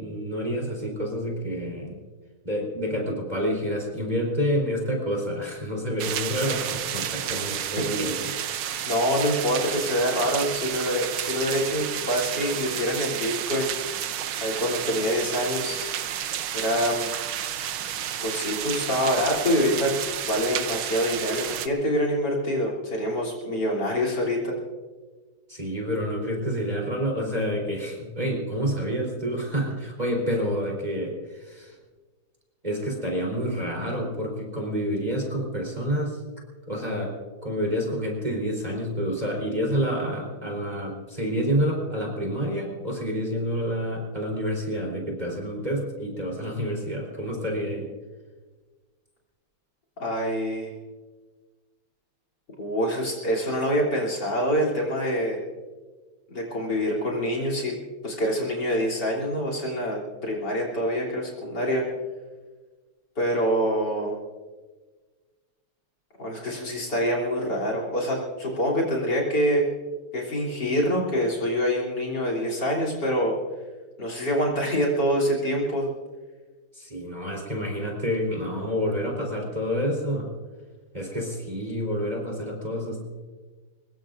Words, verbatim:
¿No harías así cosas de que, de, de que a tu papá le dijeras, invierte en esta cosa? No se ve muy raro. Exactamente. No, no importa que se vea raro, si lo he, sí lo he hecho, más que invirtieron en Bitcoin, ahí cuando tenía diez años, era, pues sí, pues estaba barato y ahorita vale demasiado dinero. Imagínate hubieran invertido, seríamos millonarios ahorita. Sí, pero ¿no crees que sería raro? O sea, de que, oye, ¿cómo sabías tú? Oye, pero de que es que estaría muy raro porque convivirías con personas, o sea, convivirías con gente de diez años, pero, o sea, ¿irías a la, a la, seguirías yendo a la, a la primaria o seguirías yendo a la, a la universidad? De que te hacen un test y te vas a la universidad, ¿cómo estaría ahí? Ay, uh, eso, es- eso no lo había pensado, el tema de, de convivir con niños y pues que eres un niño de diez años, ¿no? Vas en la primaria todavía, creo, secundaria, pero bueno, es que eso sí estaría muy raro. O sea, supongo que tendría que, que fingir, ¿no? Que soy yo ahí un niño de diez años, pero no sé si aguantaría todo ese tiempo. Sí, no, es que imagínate, no, volver a pasar todo eso. Es que sí, volver a pasar a todo eso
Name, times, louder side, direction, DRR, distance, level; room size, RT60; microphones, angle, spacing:
voice 1, 0.0-2.0 2.4-8.3 25.5-31.8 32.6-36.2 36.7-37.1 37.4-47.9 76.7-80.3 80.9-83.0, equal, 20° right, -1 dB, 4.1 m, -28 dB
sound 1, 6.0-21.7, right 10 dB, 70° right, 1.6 m, -31 dB
voice 2, 7.6-7.9 8.5-13.7 14.4-15.8 16.5-17.1 18.2-19.9 20.3-24.6 50.0-50.7 52.6-55.4 56.3-57.8 58.0-61.9 63.2-64.2 66.2-69.6 70.1-73.4 74.0-75.9, equal, 50° left, -1 dB, 4.0 m, -26 dB
24.0 x 22.0 x 2.6 m, 1.3 s
omnidirectional pair, 2.4 m